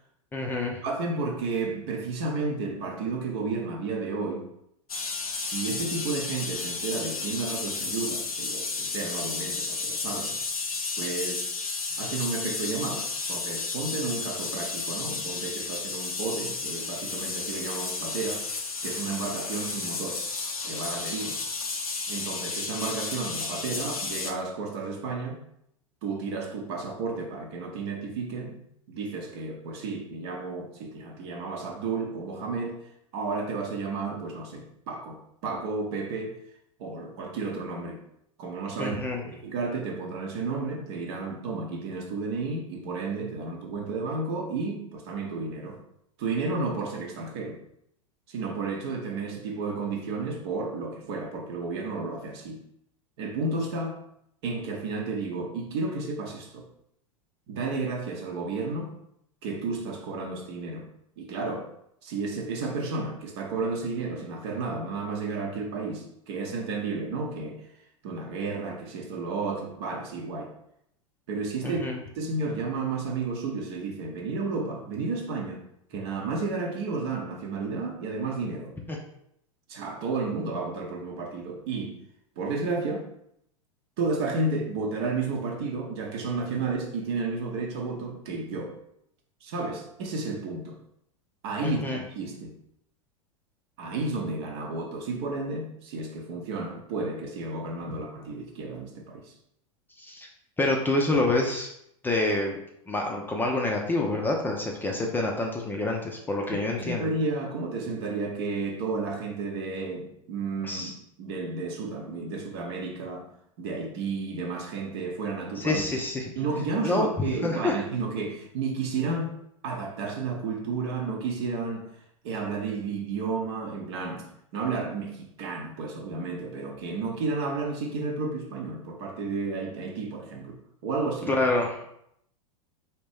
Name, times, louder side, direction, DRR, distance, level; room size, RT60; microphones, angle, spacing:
voice 1, 0.3-0.8 38.8-39.2 71.6-72.0 78.9-79.0 91.6-92.0 97.9-98.0 100.0-100.3 100.6-101.7 102.0-102.6 102.9-107.1 110.6-110.9 115.6-116.2 116.8-117.8 131.3-131.7, left 2 dB, 10° left, 0 dB, 0.5 m, -27 dB
voice 2, 0.8-4.5 5.3-10.3 11.0-11.5 12.0-18.4 18.8-20.2 20.6-21.4 22.1-25.4 26.0-28.6 28.9-32.8 33.1-36.4 36.8-38.0 38.4-45.8 46.2-47.6 48.3-52.6 53.2-54.0 54.4-56.7 57.5-58.9 59.4-60.9 61.2-61.7 62.0-67.7 68.0-70.5 71.3-71.8 72.2-75.6 75.9-78.7 79.7-82.0 82.4-83.1 84.0-88.7 89.4-90.8 91.4-92.5 93.8-99.3 106.5-110.9 111.2-113.3 113.6-115.8 116.4-119.4 119.6-121.9 122.2-130.6 130.8-131.4, right 3 dB, 50° right, 1 dB, 0.8 m, -32 dB
sound 1, 4.9-24.3, left 4 dB, 85° left, 0.5 m, -32 dB
4.2 x 2.9 x 3.4 m, 0.74 s
figure-of-eight pair, 90°, 18 cm